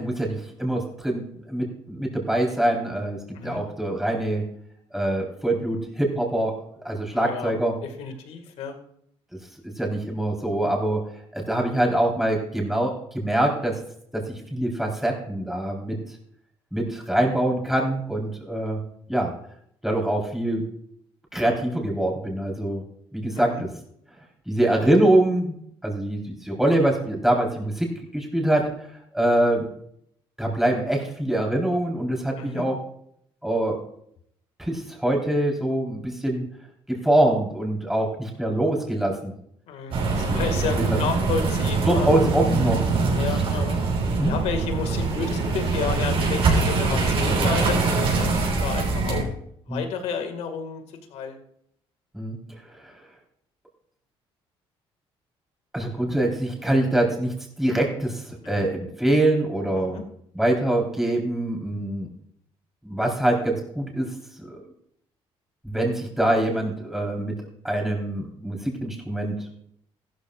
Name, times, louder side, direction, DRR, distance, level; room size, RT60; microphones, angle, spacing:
voice 1, 0.0-3.2 3.4-4.4 4.9-6.5 6.8-7.7 9.8-11.0 11.3-13.7 14.1-16.0 16.7-18.8 19.1-19.3 19.8-20.6 21.3-22.8 23.1-23.7 24.5-25.6 25.8-28.9 29.1-29.7 30.4-32.7 33.4-33.8 34.6-36.4 36.9-39.3 40.1-40.4 40.8-41.0 41.9-42.9 43.3-43.4 44.2-44.3 49.7-49.8 52.1-52.4 52.7-52.9 55.7-60.0 60.3-62.1 62.8-64.1 64.4-64.6 65.6-67.4 67.6-69.5, right 1 dB, 5° right, -1 dB, 4.1 m, -24 dB
voice 2, 7.1-7.5 7.8-8.8 23.4-23.6 32.4-32.6 39.7-42.3 43.1-43.8 44.2-49.3 49.7-50.8 51.1-51.4 58.4-58.7 59.8-60.0, left 6 dB, 80° left, 6 dB, 2.1 m, -31 dB
sound 1, 39.9-49.2, right 4 dB, 60° right, 5.6 m, -23 dB
15.0 x 13.0 x 2.5 m, 0.69 s
cardioid pair, 95°, 11 cm